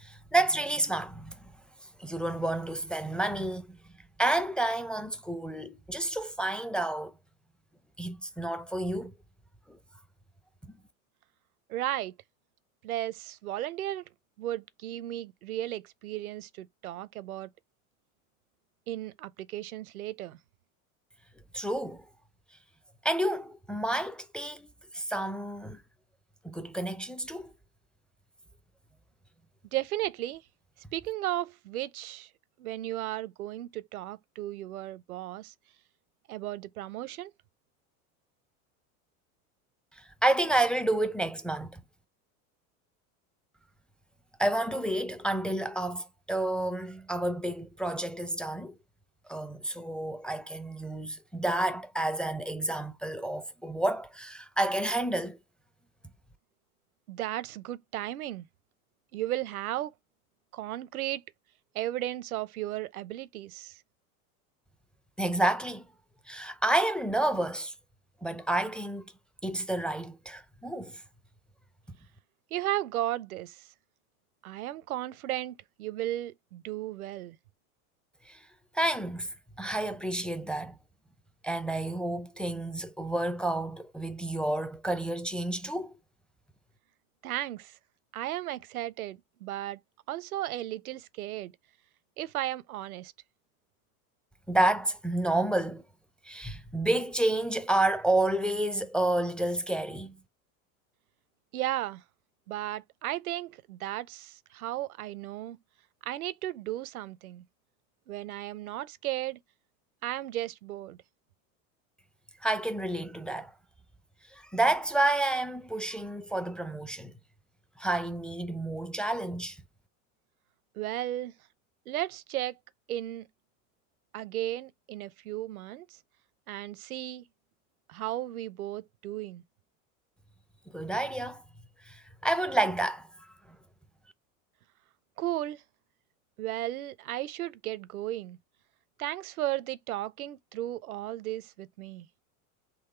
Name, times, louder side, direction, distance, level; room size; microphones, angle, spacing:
voice 1, 0.0-1.5 2.0-3.7 4.2-7.1 8.0-9.1 9.7-9.8 21.5-22.1 23.0-24.7 24.9-25.8 26.4-27.5 40.0-41.8 44.4-48.8 49.3-55.4 65.2-65.8 66.3-67.7 68.2-69.0 69.4-71.0 78.3-78.4 78.7-79.3 79.6-80.8 81.4-85.9 94.5-95.8 96.2-100.1 112.4-113.5 114.3-117.1 117.8-119.6 130.7-131.4 131.9-133.1, right 1 dB, ahead, 0.5 m, -30 dB
voice 2, 11.7-12.1 12.8-14.1 14.4-17.5 18.9-20.4 29.7-30.4 30.9-32.3 32.6-35.5 36.3-37.3 57.1-58.5 59.1-59.9 60.5-61.2 61.7-63.8 72.5-73.7 74.4-77.4 87.2-87.8 88.1-89.8 90.1-91.5 92.2-93.1 101.5-102.0 102.5-105.6 106.0-107.4 108.1-109.4 110.0-111.0 120.7-121.3 121.9-122.6 122.9-123.3 124.1-126.0 126.5-127.2 127.9-129.4 135.2-135.6 136.4-138.4 139.0-142.1, right 14 dB, 90° right, 0.7 m, -35 dB
3.9 x 3.0 x 4.3 m
hypercardioid pair, 100°, 42 cm